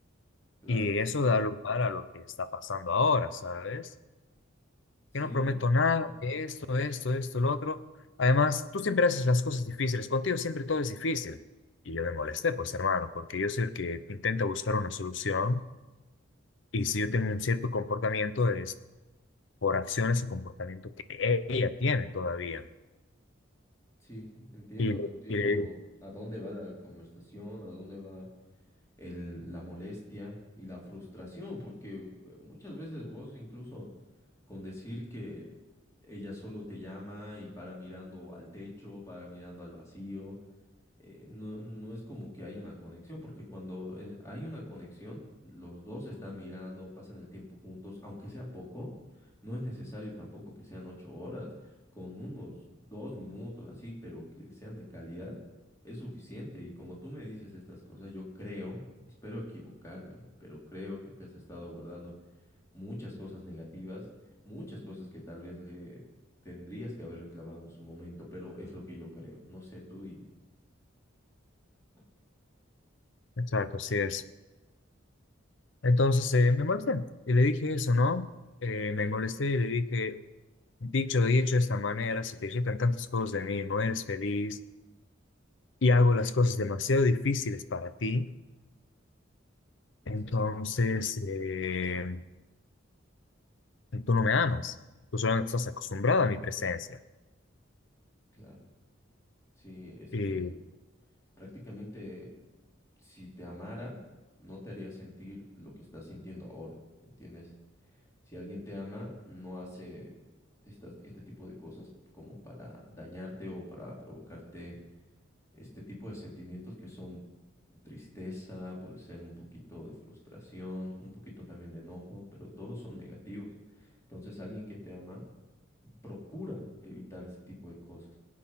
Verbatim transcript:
Y eso da lugar a lo que está pasando ahora, ¿sabes? Yo no prometo nada, que esto, esto, esto, lo otro. Además, tú siempre haces las cosas difíciles. Contigo siempre todo es difícil. Y yo me molesté, pues, hermano, porque yo soy el que intenta buscar una solución. Y si yo tengo un cierto comportamiento, es por acciones y comportamiento que ella tiene todavía. Sí, Y, entiendo, entiendo y a dónde va la conversación, a dónde va el- la molestia y la frustración, porque eh, muchas veces vos incluso con decir que ella solo te llama y para mirando al techo, para mirando al vacío, eh, no, no es como que hay una conexión, porque cuando eh, hay una conexión, los dos están mirando, pasan el tiempo juntos, aunque sea poco, no es necesario tampoco que sean ocho horas, con unos dos minutos así, pero que sean de calidad, es suficiente. Y como tú me dices estas cosas, yo creo, espero equivocarme, pero creo que te has estado guardando muchas cosas negativas, muchas cosas que tal vez le tendrías que haber reclamado en su momento, pero es lo que yo creo. No sé tú y exacto, así es. Entonces eh, me molesté y le dije eso, ¿no? Eh, me molesté y le dije, dicho y hecho de esta manera, se te irritan tantas cosas de mí, no eres feliz y hago las cosas demasiado difíciles para ti. Entonces, eh, tú no me amas, tú solamente estás acostumbrado a mi presencia. claro, sí, es que Y prácticamente si te amara, no te haría sentir lo que estás sintiendo ahora, ¿entiendes? Si alguien te ama, no hace estas- este tipo de cosas como para dañarte o para provocarte este tipo de sentimientos que son tristeza, puede ser un poquito de frustración, un poquito también de enojo, pero todos son negativos. Entonces alguien que te ama procura evitar ese tipo de cosas.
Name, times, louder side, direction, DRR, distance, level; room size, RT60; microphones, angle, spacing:
voice 1, 0.7-3.9 5.1-7.8 8.2-11.4 11.9-15.6 16.7-18.7 19.6-22.6 24.8-25.7 73.4-74.2 75.8-78.3 78.6-80.2 80.8-84.6 85.8-88.3 90.1-92.2 93.9-94.7 95.1-96.9 100.1-100.5, left 3 dB, 65° left, 13 dB, 0.7 m, -28 dB
voice 2, 5.1-5.6 6.0-6.1 24.0-25.7 26.0-28.3 29.0-33.9 34.5-35.5 36.0-40.4 41.0-52.6 52.9-55.4 55.8-62.1 62.7-64.1 64.4-66.0 66.4-70.2 90.4-90.5 98.4-98.6 99.6-100.5 101.4-102.3 103.0-104.0 104.4-106.7 107.2-107.5 108.3-110.1 110.6-111.9 112.2-114.8 115.5-117.3 117.8-125.2 126.0-128.1, left 1 dB, 15° left, -4 dB, 3.8 m, -43 dB
22.0 x 8.8 x 5.8 m, 1.1 s
head